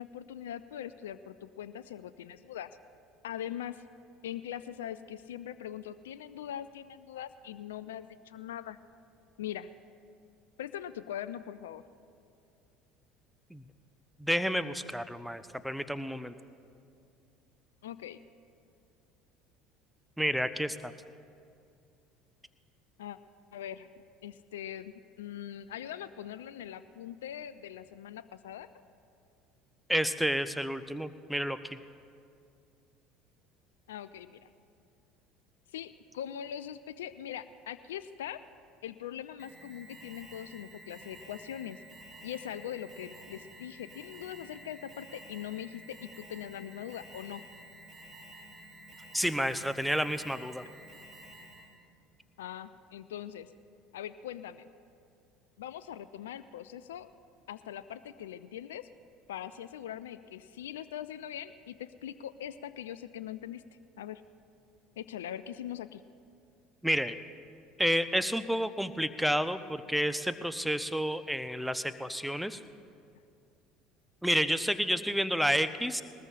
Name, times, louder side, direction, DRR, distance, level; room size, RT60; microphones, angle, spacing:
voice 1, 0.0-2.7 3.2-3.8 4.2-8.8 9.4-9.7 10.6-11.8 17.8-18.2 23.0-23.2 23.5-23.9 24.2-28.8 33.9-34.5 35.7-38.4 38.8-41.8 42.2-47.4 52.4-53.5 53.9-54.7 55.6-57.1 57.5-58.9 59.3-63.6 64.0-64.2 65.0-66.0, left 10 dB, 75° left, 14 dB, 0.3 m, -41 dB
voice 2, 14.2-16.3 20.2-20.9 29.9-31.6 49.1-50.6 66.8-67.1 67.8-72.6 74.2-76.0, equal, ahead, 12 dB, 0.6 m, -30 dB
Alarm, 39.4-51.8, right 1 dB, 25° right, 4.4 m, -51 dB
21.5 x 19.5 x 2.5 m, 2.4 s
figure-of-eight pair, 65°, 0 cm